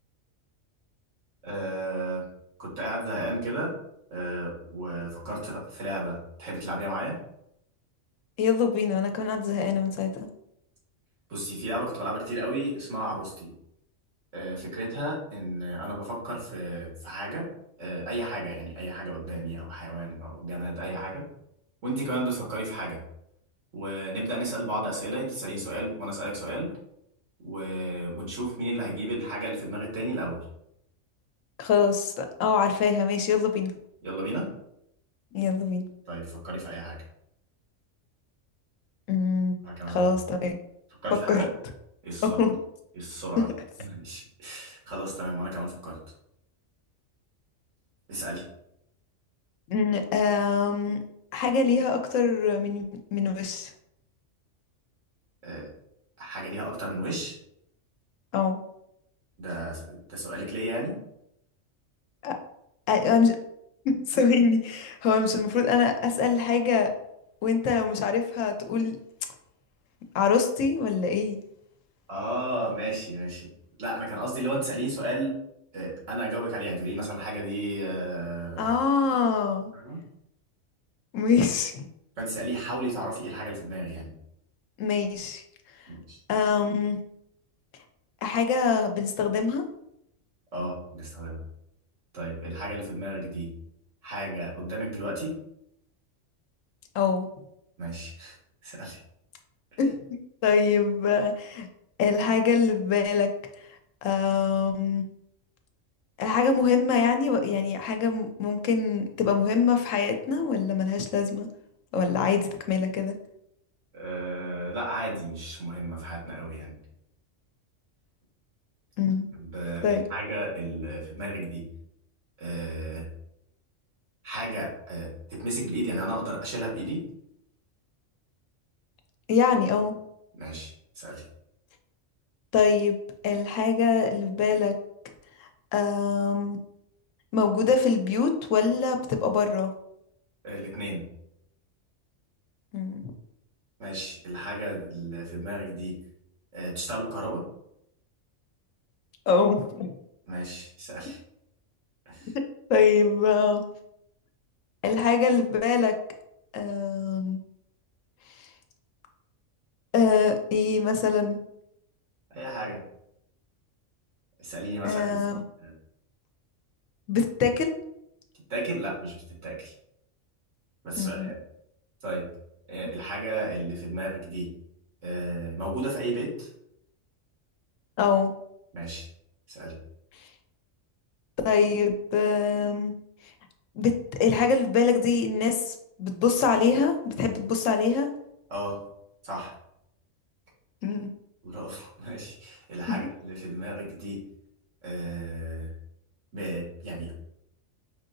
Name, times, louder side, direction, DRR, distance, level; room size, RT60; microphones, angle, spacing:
voice 1, 1.4-2.3 2.6-3.8 4.1-7.2 11.3-13.5 14.3-17.5 17.8-21.3 21.8-23.0 23.7-26.7 27.4-30.4 34.0-34.6 36.1-37.0 39.6-40.0 41.0-41.5 42.0-42.4 42.9-43.5 43.8-46.0 48.1-48.5 55.4-55.7 56.2-57.4 59.4-61.0 72.1-73.5 73.8-75.4 75.7-78.7 79.7-80.0 82.2-84.1 85.9-86.2 90.5-91.4 92.1-93.5 94.0-95.4 97.8-98.4 98.6-99.0 99.7-99.8 113.9-116.8 119.3-121.7 122.4-123.1 124.2-127.0 130.4-131.2 140.4-141.0 143.8-146.0 146.5-147.5 150.3-151.2 152.1-152.3 162.3-162.8 164.4-165.2 165.6-165.7 168.5-169.7 170.8-171.3 172.0-172.3 172.7-174.5 175.0-176.5 178.7-179.1 179.5-179.7 188.5-188.9 189.2-189.5 191.4-194.2 194.8-195.7 196.3-197.1, right 1 dB, 75° right, -5 dB, 1.8 m, -33 dB
voice 2, 8.4-10.3 31.6-33.7 35.3-35.8 39.1-39.6 39.9-40.6 41.3-41.5 42.2-42.6 43.4-43.5 49.7-51.0 51.3-53.7 58.3-58.6 62.2-62.3 62.9-63.3 63.8-66.9 67.4-69.0 70.1-71.4 78.6-79.7 81.1-81.8 84.8-85.4 86.3-87.0 88.2-89.6 96.9-97.3 99.8-100.0 100.4-101.7 102.0-103.3 104.0-105.0 106.2-111.5 111.9-113.2 119.0-119.3 119.8-120.0 129.3-129.9 132.5-133.0 133.2-134.7 135.7-136.6 137.3-139.7 142.7-143.0 149.3-149.9 152.7-153.6 154.8-155.9 156.5-157.4 159.9-161.4 164.8-165.4 167.1-167.7 171.0-171.3 178.0-178.3 181.4-182.9 183.8-183.9 184.2-188.1 190.8-191.1 192.9-193.0, left 5 dB, 80° left, 6 dB, 1.0 m, -24 dB
4.8 x 2.7 x 2.5 m, 0.76 s
omnidirectional pair, 1.3 m